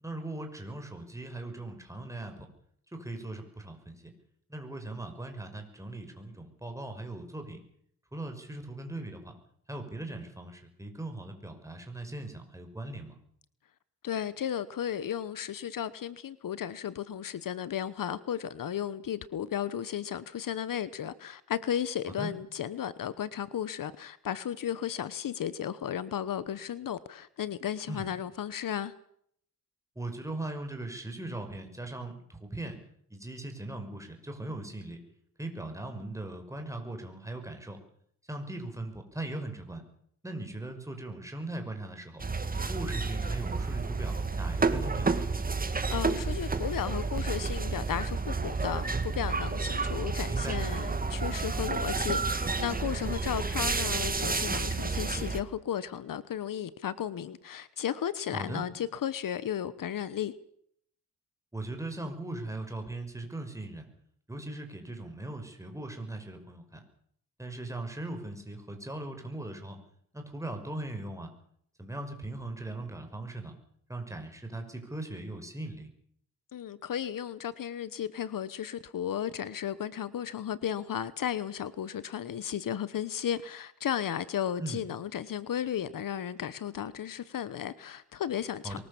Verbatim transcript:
那如果我只用手机，还有这种常用的 app，就可以做是不少分析。那如果想把观察它整理成一种报告，还有作品，除了趋势图跟对比的话，还有别的展示方式可以更好的表达生态现象还有关联吗？对，这个可以用时序照片拼图展示不同时间的变化，或者呢用地图标注现象出现的位置，还可以写一好的，段简短的观察故事，把数据和小细节结合，让报告更生动。那你更喜欢哪嗯，种方式啊？我觉得话用这个时序照片加上图片以及一些简短故事就很有吸引力，可以表达我们的观察过程还有感受。像地图分布，它也很直观。那你觉得做这种生态观察的时候，故事性还有数据图表哪一个更重要呢？呃，数据图表和故事性表达是互补的，图表能清楚展现好的，趋势和逻辑，那故事和照片儿呢，则是能呈现细节和过程的，更容易引发共鸣。结合起来呢，好的。既科学又有感染力。我觉得像故事还有照片其实更吸引人，尤其是给这种没有学过生态学的朋友看。但是像深入分析和交流成果的时候，那图表都很有用啊。怎么样去平衡这两种表达方式呢？让展示它既科学又有吸引力。嗯，可以用照片日记配合趋势图展示观察过程和变化，再用小故事串联细节和分析，这样呀就既嗯，能展现规律，也能让人感受到真实氛围。特别想强好的。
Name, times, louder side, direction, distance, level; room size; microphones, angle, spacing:
voice 1, 0.0-2.5 2.9-4.1 4.5-7.6 8.1-9.3 9.7-13.2 22.1-22.3 27.9-28.1 30.0-32.8 33.1-35.0 35.4-37.8 38.3-39.8 40.2-42.3 42.7-45.3 50.3-50.6 58.3-58.6 61.5-63.9 64.3-66.8 67.4-69.8 70.1-71.3 71.8-73.5 73.9-75.9 84.6-84.8 88.6-88.8, right 2 dB, 10° right, 5.8 m, -39 dB
voice 2, 14.0-28.9 45.9-48.9 49.2-60.3 76.5-88.8, left 9 dB, 65° left, 1.1 m, -34 dB
ambience rural house outdoors noon, 42.2-55.4, right 4 dB, 25° right, 2.1 m, -30 dB
23.5 x 20.5 x 7.2 m
cardioid pair, 105°, 35 cm